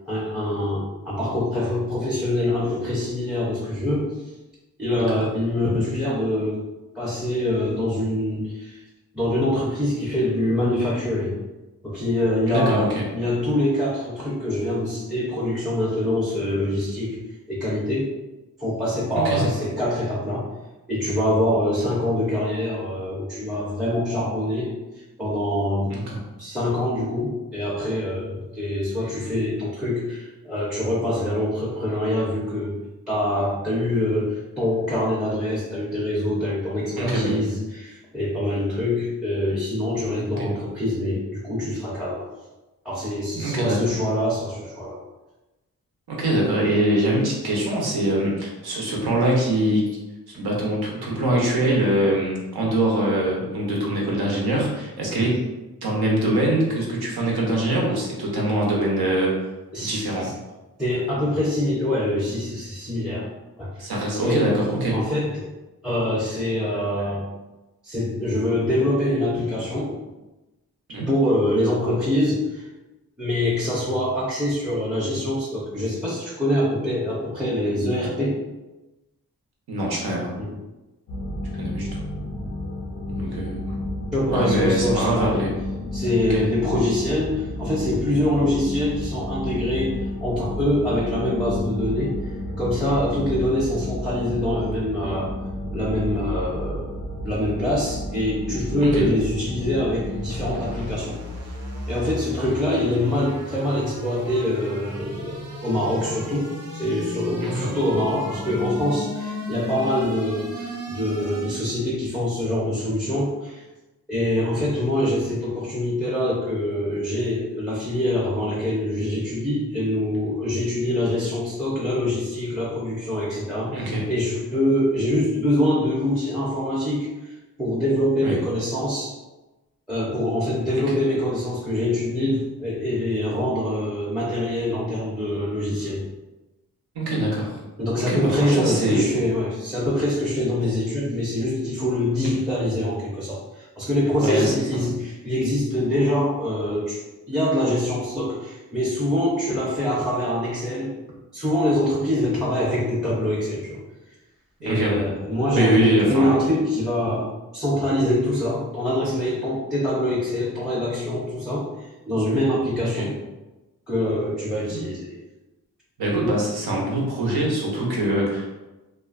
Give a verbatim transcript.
un un un parcours préf professionnel à peu près similaire dans ce que je veux, il, heu, D'accord. il me suggère de passer, heu, dans une dans une entreprise qui fait du manufacturing. Donc il, heu, il y a D'accord, OK. il y a tous les quatre trucs que je viens de citer, production, maintenance, heu, logistique et qualité, faut passer par, OK. heu, ces quatre étapes-là et tu vas avoir, heu, cinq ans de carrière, heu, où tu vas vraiment charbonner pendant D'accord. cinq ans du coup et après, heu, tu es soit tu fais ton truc, heu, tu repasses vers l'entrepreneuriat vu que tu as tu as eu, heu, ton carnet d'adresses, tu as eu tes réseaux, tu as eu ton OK, ouais. expertise et pas mal de trucs, heu, sinon tu restes dans OK. l'entreprise, mais du coup tu seras cadre. Alors c'est OK, soit ce d'accord. choix-là, soit ce choix-là. OK, d'accord et j'avais une petite question, c'est, hem, ce ce plan-là qui qui bah, ton ton ton plan actuel, hem, en dehors, heu, donc de ton école d'ingénieur, est-ce qu'elle est dans le même domaine que ce que tu fais en école d'ingénieur ou c'est totalement un domaine, heu, différent? C'est à peu près simi ouais, si c'est c'est similaire, ouais. Ça reste OK, C'est d'accord, OK. en fait, heu, c'est, heu, c'est je veux développer une application Mmh. pour, heu, les entreprises, mais que ça soit axé sur la gestion de stock. Je sais pas si tu connais à peu près à peu près les E R P? Non, je connais pas. Mmh. Je connais pas du tout. Donc heu, Ouais, ouais, sur mais c'est sur pas grave, Safari. ouais. OK. C'est des progiciels. En fait, c'est plusieurs logiciels qui sont intégrés entre eux avec la même base de données. Comme ça, toutes les données sont centralisées dans la même, heu, la même, heu, la même place et tu peux OK. les utiliser avec différentes applications. Et en fait, ce truc-là, il est mal très mal exploité, heu, au Maroc surtout. C'est sur D'accord. surtout au Maroc parce qu'en France, il y a pas mal de de de sociétés qui font ce genre de solution et en fait, moi, j'ai cette opportunité-là que j'ai la filière dans laquelle j'étudie et nous j'étudie la gestion de stock, la logistique, la production et cetera OK. et je peux j'ai juste besoin de l'outil informatique pour développer mes Ouais. connaissances, heu, pour en fait OK. développer mes connaissances que j'ai étudiées et et les rendre, heu, matérielles en termes de logiciels. OK, d'accord. Donc c'est à OK, peu bah, près, franchement, heu, ce que je c'est fais, ouais, c'est à peu près ce que je fais dans mes études, mais c'est juste qu'il faut le digitaliser en quelque sorte. Parce que les ouais, process, c'est ça. ils ils existent déjà, heu, tu il y a de la gestion de stock, mais souvent tu la fais à travers un Excel. Souvent les entreprises, elles travaillent avec des tableaux Excel, tu vois? OK, Et ouais. heu, moi j'ai Oui, envie de oui, créer un enfin truc qui va centraliser tout ça, ton adresse mail, ton tes tableaux Excel, ton rédaction, tout ça, dans une même application OK. que tu vas utiliser. Bah, écoute, bah, c'est c'est un beau projet, surtout que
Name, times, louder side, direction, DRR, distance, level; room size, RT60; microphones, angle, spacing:
voice 1, 0.1-4.1 4.8-6.6 7.0-8.8 9.1-11.4 11.8-17.2 17.5-18.1 18.6-20.5 20.9-24.7 25.2-25.9 26.4-32.8 33.1-42.2 42.8-45.0 55.1-55.3 59.7-60.3 60.8-63.3 63.6-64.5 64.9-65.4 65.8-67.2 67.8-69.9 71.1-72.7 73.2-78.4 80.4-80.5 84.1-85.5 85.9-92.2 92.6-95.4 95.7-96.9 97.2-101.2 101.9-113.6 114.1-127.3 127.6-129.1 129.9-136.1 137.8-147.0 147.3-150.9 151.3-153.8 154.6-163.1 163.9-165.1, left 1 dB, ahead, -6 dB, 0.5 m, -24 dB
voice 2, 4.9-5.2 12.5-13.0 19.1-19.5 25.9-26.2 36.9-37.4 40.3-40.5 43.3-43.8 46.1-49.9 50.4-55.5 55.8-59.3 59.8-60.3 63.8-65.0 70.9-71.1 79.7-80.3 81.6-82.0 83.1-83.8 84.3-85.5 86.3-86.4 98.8-99.1 107.4-107.7 123.7-124.0 128.2-128.4 130.8-130.9 136.9-137.6 138.0-139.1 144.2-144.5 154.6-155.0 155.5-156.4 162.9-163.1 164.7-164.8 166.0-168.5, right 1 dB, 85° right, -2 dB, 0.7 m, -23 dB
sound 1, 81.1-101.0, left 1 dB, 90° left, 0.6 m, -31 dB
sound 2, 99.7-111.8, equal, 40° right, 0.6 m, -35 dB
2.4 x 2.2 x 2.4 m, 1.1 s
cardioid pair, 55°, 38 cm